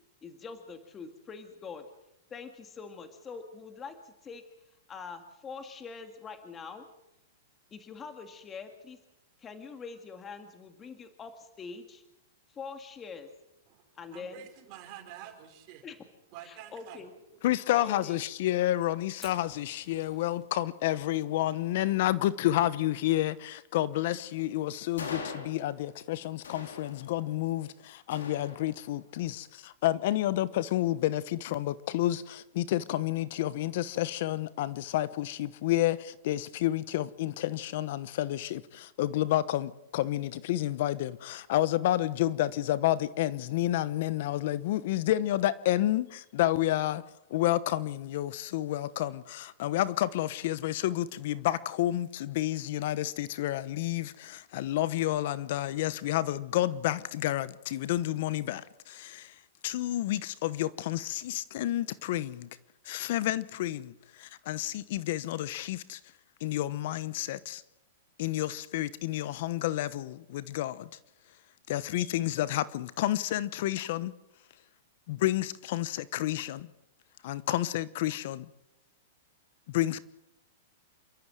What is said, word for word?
It's just the truth. Praise God. Thank you so much. So we would like to take uh, four shares right now. If you have a share, please, can you raise your hands? We'll bring you up stage. Four shares. And then... I'm raising my hand. I have a share. But I can't okay. Crystal has a share. Ronisa has a share. Welcome, everyone. Nena, good to have you here. God bless you. It was so good to be at the Expressions Conference. God moved, and we are grateful. Please, um, any other person who will benefit from a close-knitted community of intercession and discipleship where there is purity of intention and fellowship, a global com community, please invite them. I was about to joke that it's about the ends, Nina and Nena. I was like, is there any other end that we are welcoming? You're so welcome. And uh, we have a couple of shares, but it's so good to be back home to base United States where I live. I love you all. And uh, yes, we have a God-backed guarantee. We don't do money-backed. Two weeks of your consistent praying, fervent praying, and see if there's not a shift in your mindset, in your spirit, in your hunger level with God. There are three things that happen. Concentration brings consecration, and consecration brings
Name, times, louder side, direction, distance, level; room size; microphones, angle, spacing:
voice 1, 0.2-1.9 2.3-4.4 4.9-6.9 7.7-9.0 9.4-12.0 12.5-13.3 14.0-14.5 15.8-16.0 16.4-17.1 17.8-18.2, left 5 dB, 20° left, 1.9 m, -44 dB
voice 2, 14.1-15.9 16.3-17.0, right 11 dB, 40° right, 5.0 m, -48 dB
voice 3, 17.4-47.0 47.3-59.4 59.6-62.5 62.8-66.0 66.4-67.6 68.2-70.9 71.7-74.1 75.1-76.7 77.2-78.5 79.7-80.0, left 14 dB, 60° left, 1.0 m, -30 dB
Fire, 19.2-28.9, right 1 dB, 5° left, 4.1 m, -61 dB
sound 1, 25.0-26.0 26.4-27.4 28.1-29.1, left 4 dB, 90° left, 4.3 m, -43 dB
28.0 x 13.5 x 7.7 m
hypercardioid pair, 140°, 0 cm